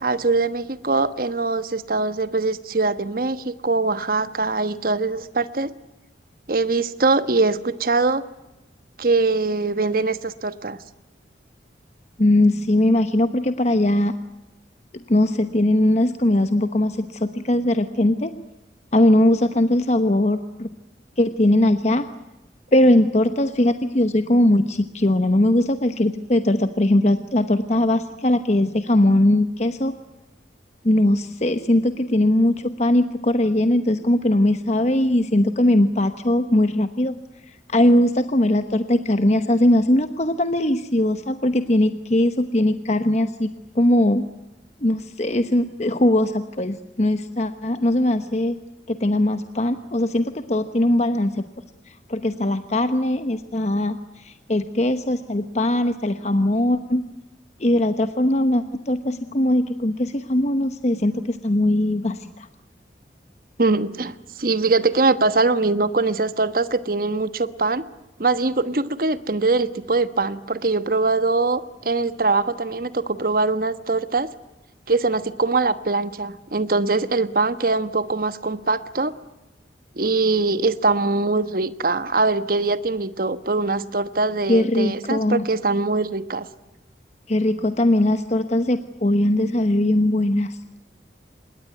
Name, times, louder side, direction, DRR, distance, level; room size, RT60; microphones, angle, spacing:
voice 1, 0.0-5.7 6.5-8.2 9.0-10.8 63.6-67.8 68.2-74.3 74.9-79.1 80.0-86.5, right 3 dB, 50° right, 12 dB, 1.2 m, -22 dB
voice 2, 12.2-14.1 14.9-18.3 18.9-20.7 21.2-22.0 22.7-29.9 30.8-37.2 37.7-44.3 44.8-48.6 48.9-51.4 51.9-57.0 57.6-62.5 84.5-85.4 87.3-90.6, left 1 dB, 40° left, 9 dB, 1.0 m, -20 dB
26.5 x 21.0 x 9.3 m, 1.0 s
head